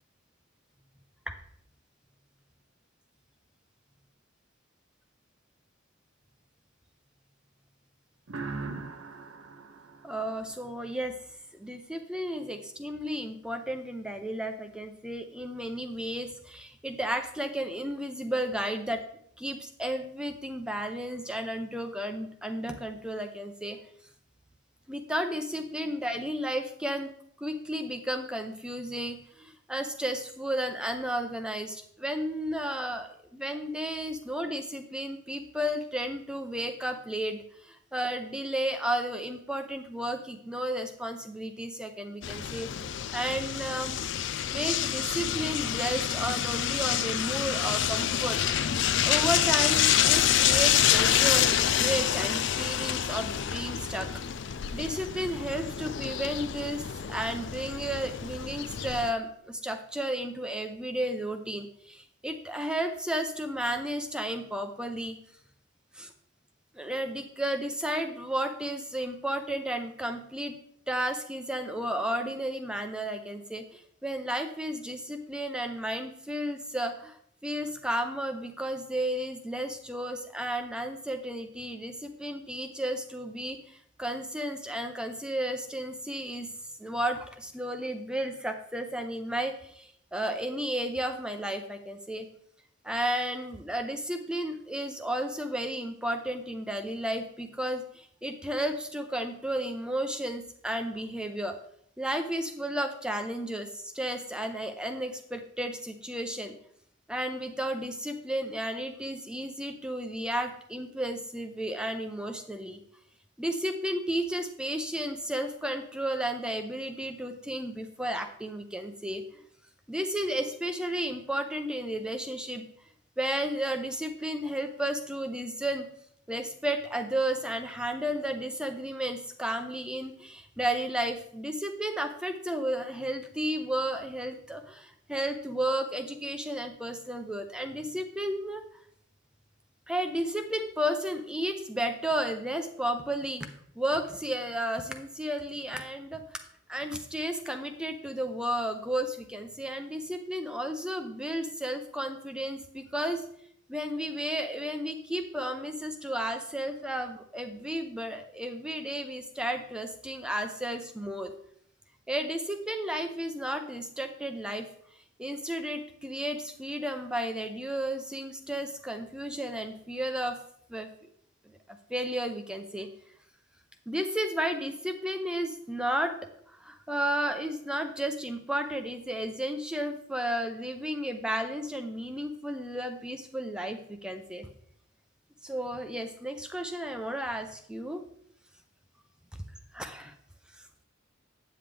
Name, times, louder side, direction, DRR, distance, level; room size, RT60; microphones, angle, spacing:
sound 1, 8.3-11.0, right 3 dB, 75° right, 0.8 m, -40 dB
voice 1, 10.0-11.2 11.5-19.0 19.4-23.8 24.9-27.1 27.4-44.0 44.5-48.4 49.0-54.1 54.7-65.2 65.9-66.1 66.7-70.6 70.9-77.2 77.4-86.5 86.8-92.3 92.8-101.6 102.0-106.5 107.1-112.8 113.4-119.4 119.9-122.7 123.2-125.9 126.3-138.6 139.9-143.5 143.8-146.2 146.7-153.3 153.7-161.3 162.1-164.7 165.2-170.4 170.7-170.9 171.5-171.6 171.9-172.9 173.9-176.2 176.5-184.5 185.4-188.0 189.7-190.1 190.5-190.6, right 1 dB, 5° right, 7 dB, 0.6 m, -33 dB
sound 2, 42.2-59.1, left 10 dB, 60° left, 0.4 m, -27 dB
8.7 x 7.8 x 3.4 m, 0.66 s
head